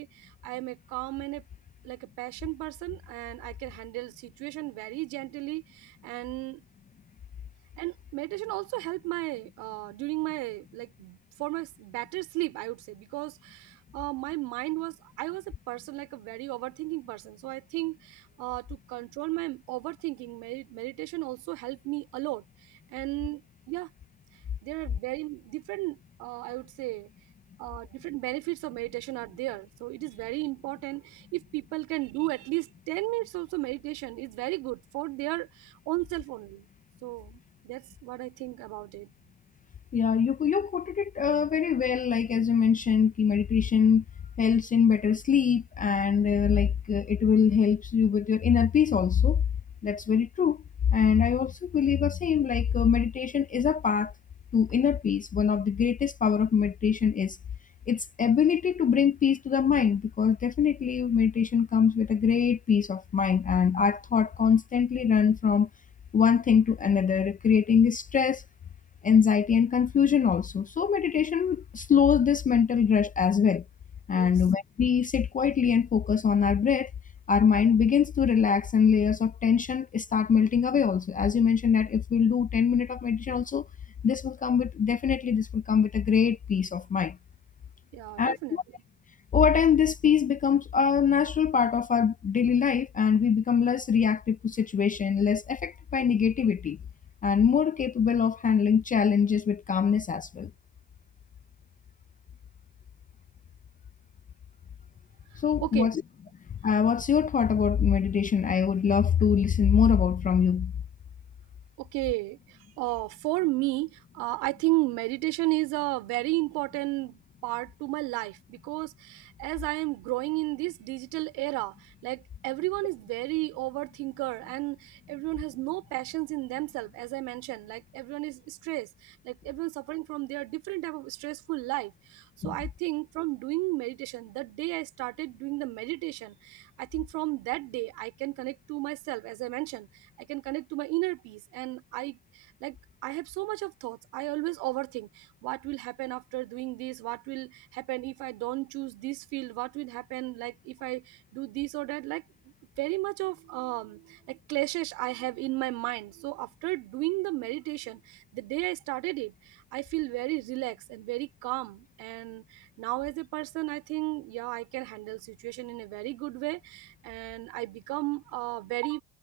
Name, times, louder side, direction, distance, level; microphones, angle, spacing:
voice 1, 0.0-1.4 1.8-6.6 7.8-22.4 22.9-23.4 23.7-23.9 24.6-27.1 27.6-36.7 37.0-39.1 74.1-74.3 87.9-88.6 105.6-105.9 111.8-139.9 140.2-142.8 143.0-152.2 152.8-169.0, right 22 dB, 90° right, 3.7 m, -34 dB
voice 2, 39.9-44.0 44.4-49.4 49.8-50.6 50.9-54.1 54.5-57.4 57.9-65.7 66.1-68.4 69.0-73.6 74.1-76.9 77.3-83.7 84.0-87.2 88.2-88.6 89.3-96.8 97.2-100.5 105.4-106.0 106.6-110.7 132.4-132.5, left 7 dB, 25° left, 0.4 m, -24 dB
cardioid pair, 120°, 36 cm